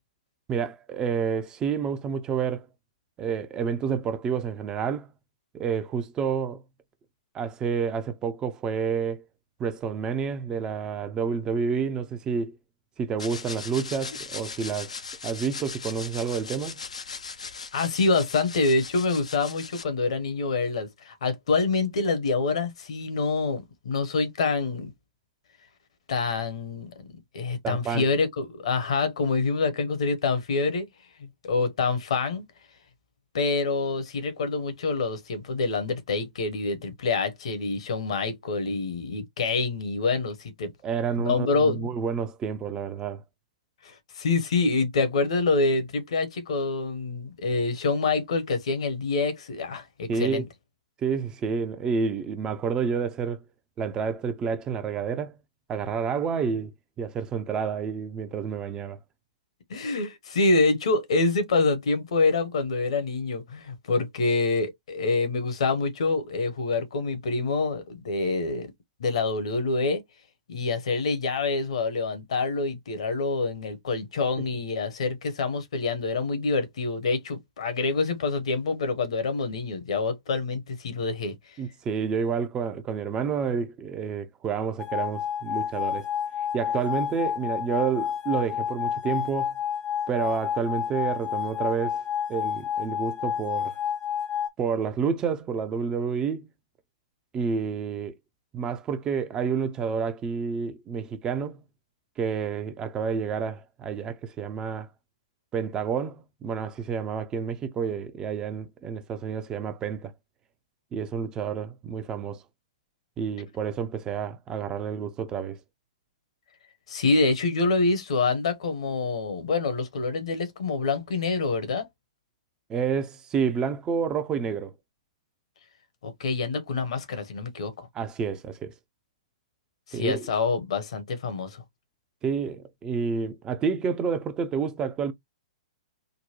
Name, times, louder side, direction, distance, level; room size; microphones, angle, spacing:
voice 1, 0.5-2.7 3.2-5.1 5.5-6.6 7.3-9.2 9.6-12.6 13.0-14.9 15.2-16.8 27.6-28.1 40.8-43.2 50.1-50.4 51.0-53.4 53.8-55.3 55.7-56.7 57.0-59.0 74.4-74.5 81.6-86.1 86.5-89.6 90.1-92.0 92.3-93.8 94.6-96.5 97.3-98.1 98.5-101.6 102.2-104.9 105.5-110.1 110.9-112.4 113.2-115.6 122.7-124.7 127.9-128.7 129.9-130.3 132.2-135.1, right 6 dB, 20° right, 0.6 m, -29 dB
sound 1, 13.2-19.8, left 5 dB, 80° left, 0.6 m, -39 dB
voice 2, 17.4-24.9 26.1-26.9 27.3-30.9 31.2-32.4 33.3-40.7 41.2-41.9 43.8-50.5 59.7-68.7 69.0-70.0 70.5-81.3 116.9-121.9 126.0-127.9 129.9-131.6, left 3 dB, 65° left, 1.1 m, -26 dB
sound 2, 84.8-94.5, left 9 dB, 20° left, 0.7 m, -30 dB
3.8 x 2.2 x 2.9 m
figure-of-eight pair, 115°, 4 cm